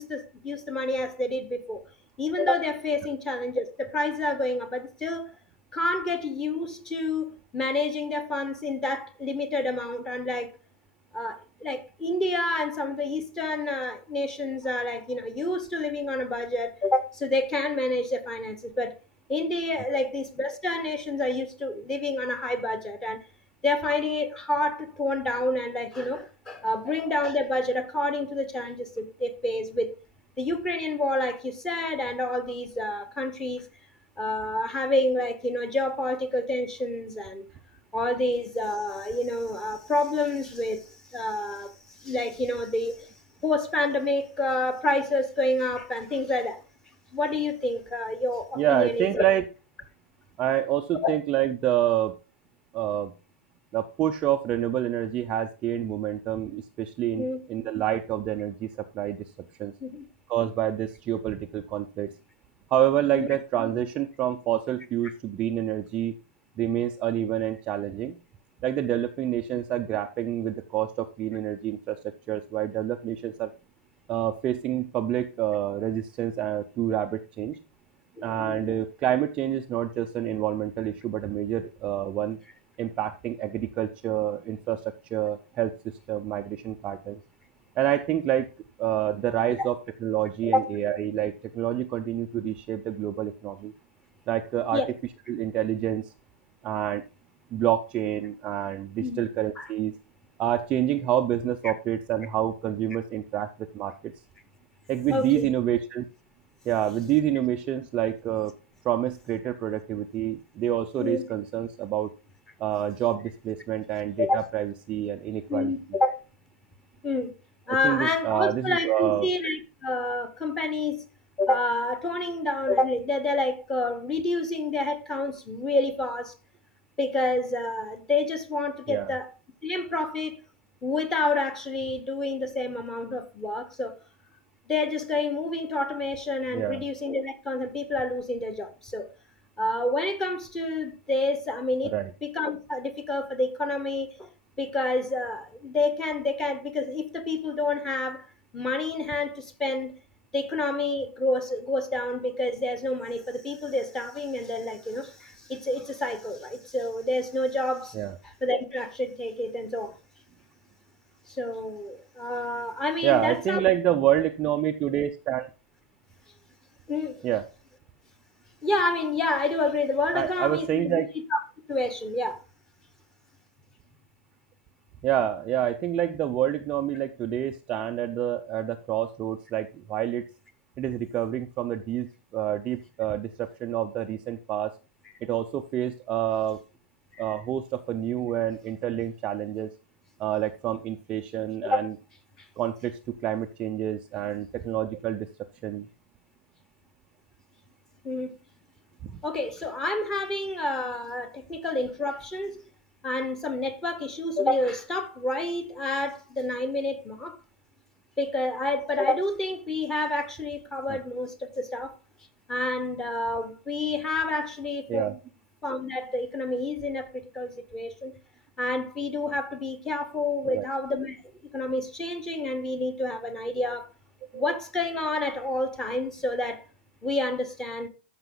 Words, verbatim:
the, use the money as they did before. Even though they're facing challenges, the prices are going up, but they still can't get used to managing their funds in that limited amount. Unlike uh, like India and some of the Eastern uh, nations are like you know used to living on a budget, so they can manage their finances. But India, like these Western nations, are used to living on a high budget, and they're finding it hard to tone down and like you know uh, bring down their budget according to the challenges that they face with the Ukrainian war, like you said, and all these uh, countries uh, having like you know geopolitical tensions and all these uh, you know uh, problems with uh, like you know the post-pandemic uh, prices going up and things like that. What do you think? Uh, your Yeah, I opinion is think on? like I also think like the uh, the push of renewable energy has gained momentum, especially in, Mm-hmm. in the light of the energy supply disruptions caused by this geopolitical conflicts. However, like the transition from fossil fuels to green energy remains uneven and challenging. Like the developing nations are grappling with the cost of clean energy infrastructures, while developed nations are uh, facing public uh, resistance uh, to rapid change. And uh, climate change is not just an environmental issue, but a major uh, one impacting agriculture, infrastructure, health system, migration patterns. And I think like uh, the rise of technology and A I, like technology continue to reshape the global economy, like uh, Yeah. artificial intelligence and blockchain and digital currencies are changing how business operates and how consumers interact with markets. Like with these Okay. innovations, yeah, with these innovations like uh, promise greater productivity, they also raise Mm. concerns about uh, job displacement and data privacy and inequality. Mm. I Uh, think this and uh, also, this is like we uh, see, like uh, companies uh, toning down and they're, they're like uh, reducing their headcounts really fast because uh, they just want to get yeah, the same profit without actually doing the same amount of work. So they're just going moving to automation and yeah, reducing their headcounts, and people are losing their jobs. So uh, when it comes to this, I mean, it right, becomes uh, difficult for the economy because uh, they can they can because if the people don't have money in hand to spend, the economy goes goes down because there's no money for the people. They're starving, and then like you know, it's it's a cycle, right? So there's no jobs yeah, for them to actually take it and so on. So uh, I mean, yeah. I that's think how. like the world economy today stands. Mm, Yeah, yeah, I mean, yeah, I do agree. The world I, I economy was is in saying a like really tough situation. Yeah. yeah, yeah. I think like the world economy like today stand at the at the crossroads. Like while it's it is recovering from the deep uh, deep uh, disruption of the recent past, it also faced a, a host of a new and interlinked challenges, uh, like from inflation and conflicts to climate changes and technological disruption. Mhm. Okay, so I'm having uh, technical interruptions and some network issues. We'll stop right at the nine minute mark because I, but I do think we have actually covered most of the stuff, and uh, we have actually Yeah, fo- found that the economy is in a critical situation, and we do have to be careful with right. how the ma- economy is changing, and we need to have an idea of what's going on at all times so that we understand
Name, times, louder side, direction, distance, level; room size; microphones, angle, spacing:
voice 1, 0.0-1.8 2.2-5.3 5.7-10.5 11.1-18.9 19.3-23.2 23.6-29.9 30.4-33.7 34.2-37.4 37.9-41.7 42.0-43.1 43.4-46.6 47.1-49.2 57.2-57.4 59.8-60.1 63.1-63.3 78.2-78.7 90.4-90.7 94.7-94.9 99.0-99.2 99.6-99.7 105.1-105.5 111.0-111.2 114.2-114.4 115.5-116.1 117.0-117.3 117.7-121.1 121.4-126.3 127.0-129.3 129.6-130.4 130.8-133.9 134.7-139.1 139.6-141.9 142.2-144.3 144.6-148.3 148.5-149.9 150.3-158.0 158.2-159.9 161.3-163.6 166.9-167.2 168.6-171.0 171.3-171.4 171.7-172.4 187.1-187.3 191.6-191.8 198.0-198.3 199.2-202.6 203.0-207.4 208.2-212.0 212.5-215.1 215.6-218.1 218.6-221.2 221.5-223.9 224.3-226.6 227.0-227.9, left 2 dB, 10° left, 1.0 m, -28 dB
voice 2, 48.6-49.4 50.4-52.1 52.7-53.1 53.7-59.3 59.6-59.7 60.3-62.1 62.7-66.1 66.6-68.2 68.6-73.5 74.1-77.6 78.2-82.4 82.8-85.7 86.1-87.2 87.8-88.5 88.8-93.7 94.3-94.8 95.3-96.1 96.6-97.0 97.5-99.9 100.4-104.1 104.9-106.1 106.7-108.5 108.8-112.1 112.6-115.7 117.8-119.3 128.9-129.1 136.5-136.8 141.8-142.1 157.9-158.1 163.0-165.5 167.2-167.4 170.1-171.1 175.0-180.3 180.8-184.8 185.2-186.6 187.2-189.7 190.2-191.9 192.6-195.3 195.6-195.9 199.0-199.2 210.9-211.0 214.9-215.2 220.4-220.7 224.3-224.4, right 12 dB, 15° right, 0.4 m, -27 dB
13.5 x 5.8 x 3.8 m
supercardioid pair, 175°, 7 cm